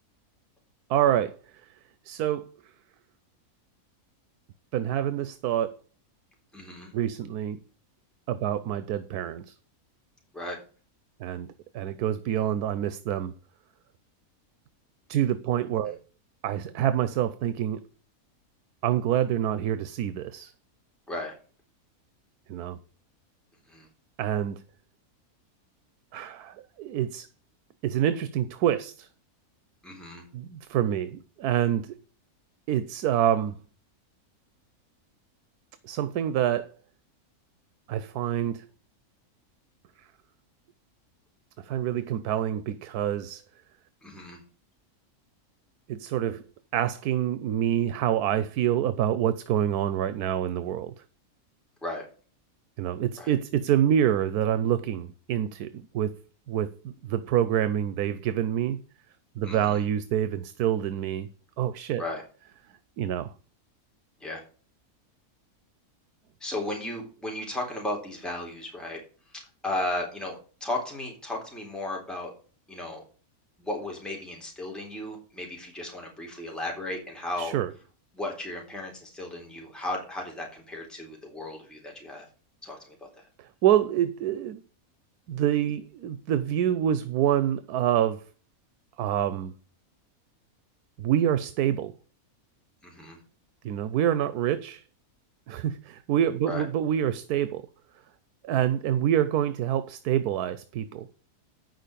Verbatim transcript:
All right. So, been having this thought Mhm. recently about my dead parents, Right. and and it goes beyond I miss them to the point where Mhm. I s- have myself thinking, I'm glad they're not here to see this, Right. you know? Mhm. And it's it's an interesting twist Mhm. for me, and it's um something that I find I find really compelling because Mhm. it's sort of asking me how I feel about what's going on right now in the world. Right. You know, it's Right. it's it's a mirror that I'm looking into with with the programming they've given me, the Mhm. values they've instilled in me. Oh shit, Right. you know. Yeah. So when you when you're talking about these values, right? Uh, you know, talk to me talk to me more about, you know, what was maybe instilled in you, maybe if you just want to briefly elaborate and how Sure. what your parents instilled in you, how d- how does that compare to the worldview that you have? Talk to me about that. Well, it, it, the the view was one of um we are stable, Mhm. you know. We are not rich. we are, but Right. but we are stable. and and we are going to help stabilize people.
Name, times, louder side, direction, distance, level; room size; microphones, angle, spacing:
voice 1, 0.9-1.4 2.0-2.5 4.7-5.8 6.9-7.6 8.3-9.5 11.2-11.5 11.7-13.3 15.1-16.0 16.4-17.8 18.8-20.5 22.5-22.8 24.2-24.6 26.1-27.3 27.8-29.1 30.3-32.0 32.7-33.5 35.8-36.7 37.9-38.7 41.6-43.4 45.9-46.4 46.7-50.9 52.8-55.7 55.9-56.2 56.5-58.8 59.4-61.3 61.6-62.0 63.0-63.3 77.4-77.7 83.6-84.6 85.3-88.2 89.0-89.5 91.0-91.9 93.6-94.8 95.5-97.6 98.4-101.1, right 10 dB, 90° right, 1.2 m, -26 dB
voice 2, 6.5-6.9 10.3-10.6 15.9-16.0 21.1-21.3 23.7-23.9 29.8-30.3 44.0-44.4 51.8-52.1 53.2-53.3 59.4-59.8 62.0-62.2 64.2-64.4 66.4-69.0 69.3-72.3 72.7-73.0 73.6-77.5 78.1-82.3 82.6-83.3 92.8-93.2 96.5-96.7, left 1 dB, ahead, 3.7 m, -35 dB
9.5 x 6.6 x 6.7 m
omnidirectional pair, 1.6 m